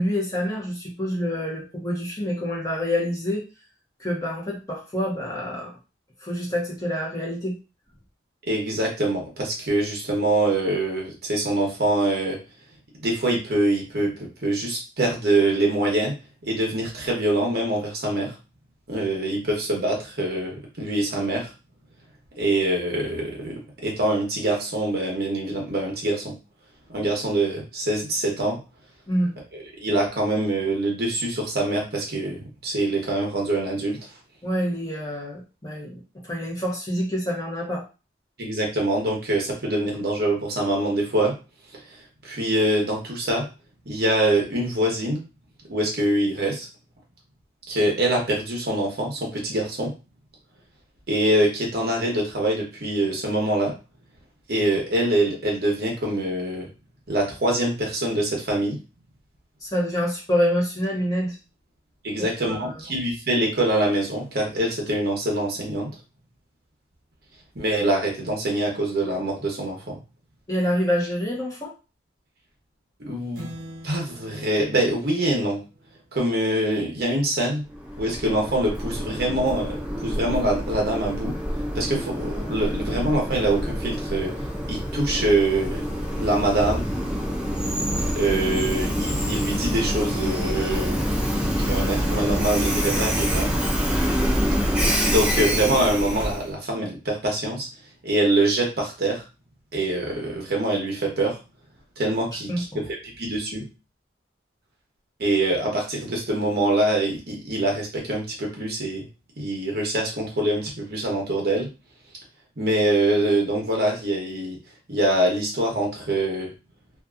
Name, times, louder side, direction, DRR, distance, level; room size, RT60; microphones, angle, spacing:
voice 1, 0.0-3.4 4.0-5.7 6.2-7.5 29.1-29.4 34.4-37.8 59.6-61.4 62.4-62.7 70.5-71.7 102.5-102.8, equal, 20° left, -3 dB, 0.8 m, -27 dB
voice 2, 8.5-12.4 13.0-16.1 16.4-18.3 18.9-21.5 22.4-26.3 26.9-28.6 29.5-34.0 38.4-41.4 42.2-43.5 43.9-45.2 45.7-46.7 47.7-49.9 51.1-53.7 54.5-56.7 57.1-58.8 62.0-65.9 67.5-70.0 73.0-73.5 73.8-75.6 76.1-77.6 78.0-81.3 81.7-84.3 84.7-85.8 86.2-86.9 88.1-91.1 91.4-93.6 94.7-97.7 98.0-99.2 99.7-101.4 102.0-102.6 103.2-103.6 105.2-109.1 109.4-111.7 112.6-114.6 114.9-116.5, right 1 dB, 55° right, -1 dB, 0.9 m, -24 dB
sound 1, 73.3-76.0, equal, 85° right, 0.6 m, -42 dB
Train, 77.7-96.5, equal, 5° right, 0.4 m, -26 dB
2.7 x 2.4 x 2.3 m, 0.30 s
head